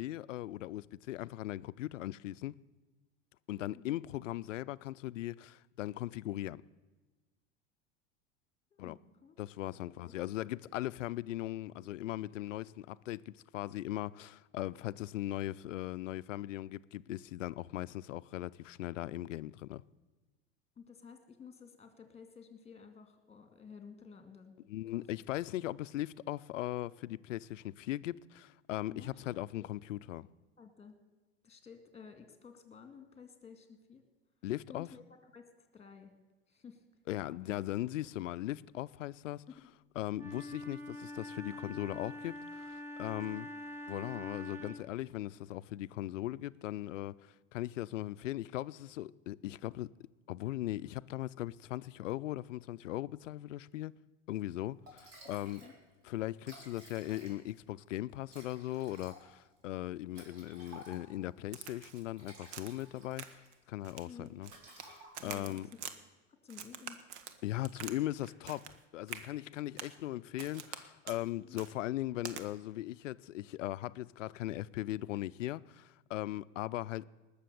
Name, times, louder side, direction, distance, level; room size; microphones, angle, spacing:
voice 1, 0.0-2.6 3.5-6.6 8.8-9.0 9.4-19.8 24.7-30.3 34.4-34.9 37.1-39.4 40.0-43.5 43.9-49.9 50.3-53.9 54.3-55.6 56.1-64.5 64.9-65.7 67.4-77.0, left 15 dB, 85° left, 0.5 m, -39 dB
voice 2, 3.7-4.0 8.7-9.4 9.9-10.1 20.8-24.6 24.9-25.0 28.9-29.2 29.6-29.7 30.6-31.0 31.4-34.0 34.7-35.1 35.3-36.2 36.5-36.8 37.2-37.6 39.5-39.7 55.4-55.7 64.0-64.4 65.2-65.6 66.3-67.0 67.8-67.9 71.4-71.6, left 6 dB, 15° left, 2.1 m, -53 dB
Wind instrument woodwind instrument, 40.1-45.0, left 1 dB, 5° right, 1.3 m, -45 dB
Liquid, 54.5-54.6 54.9-55.8 56.1-56.2 56.3-57.6 58.3-61.3 62.0-63.5 63.8-64.1 64.4-65.5, right 1 dB, 45° right, 4.2 m, -55 dB
Crack, 61.5-62.1 62.5-62.8 63.2-63.5 63.8-64.9 65.1-66.0 66.5-68.0 68.2-68.8 69.1-69.3 69.8-70.0 70.4-70.8 71.1-71.2 71.6-71.7 72.2-72.4, right 8 dB, 65° right, 1.2 m, -46 dB
19.5 x 6.8 x 6.9 m
hypercardioid pair, 95°, 37 cm